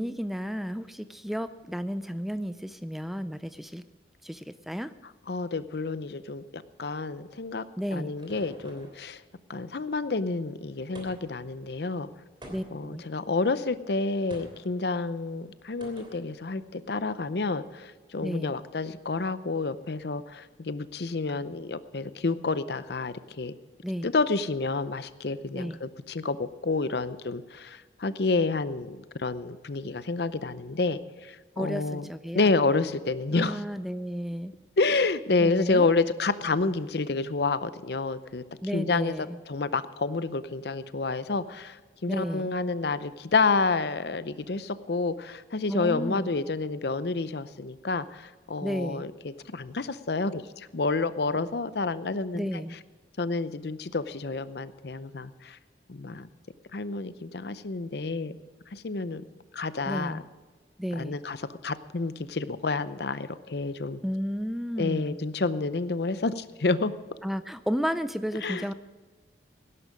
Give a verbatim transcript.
분위기나 혹시 기억나는 장면이 있으시면 말해 주실 주시겠어요? 아 네. 물론이죠. 좀 약간 네. 생각나는 게 좀 약간 상반되는 이게 생각이 나는데요. 네. 어 제가 어렸을 때 김장 할머니 댁에서 할 때 따라가면 좀 그냥 네. 왁자지껄하고 옆에서 이렇게 무치시면 옆에서 기웃거리다가 이렇게 네. 뜯어 주시면 맛있게 그냥 네. 그 무친 거 먹고 이런 좀 화기애애한 그런 분위기가 생각이 나는데 어렸을 어 네. 적에요? 어렸을 때는요. 아 네. 네. 그래서 제가 네네. 원래 저 갓 담은 김치를 되게 좋아하거든요. 그 딱 김장에서 네네. 정말 막 버무린 걸 굉장히 좋아해서 네. 김장하는 날을 기다리기도 했었고 사실 저희 엄마도 어. 예전에는 며느리셨으니까 어 네. 이렇게 잘 안 가셨어요. 멀러 멀어서 잘 안 가셨는데 네. 저는 이제 눈치도 없이 저희 엄마한테 항상 "엄마 이제 할머니 김장하시는데 하시면은 가자. 네. 나는 네. 가서 그 갓 한 김치를 먹어야 한다." 이렇게 좀 네 음. 눈치 없는 행동을 했었는데요. 아 엄마는 집에서 김장을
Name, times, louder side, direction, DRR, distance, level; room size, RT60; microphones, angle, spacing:
voice 1, 0.0-3.8 4.2-4.9 7.8-8.1 12.5-13.0 18.2-18.5 23.8-24.1 25.5-25.8 31.6-32.5 33.3-34.5 35.4-35.9 38.6-39.4 42.1-42.6 45.7-46.3 48.6-49.0 52.3-52.8 59.9-60.2 60.8-61.1 64.0-65.2 67.2-68.7, equal, ahead, 12 dB, 0.4 m, -32 dB
voice 2, 5.3-7.6 7.9-9.2 9.5-12.1 12.7-23.5 24.0-32.1 32.3-33.6 34.8-38.4 38.7-52.5 53.2-55.6 55.9-56.3 56.7-58.4 58.7-59.2 59.5-60.2 60.9-61.4 61.6-64.0 64.8-66.9 68.4-68.7, left 3 dB, 65° left, 14 dB, 0.7 m, -29 dB
sound 1, 7.5-9.1 10.9-11.4 12.4-13.0 14.3-14.7 15.8-16.3, equal, 25° right, 3.1 m, -47 dB
17.5 x 11.0 x 5.1 m, 1.4 s
head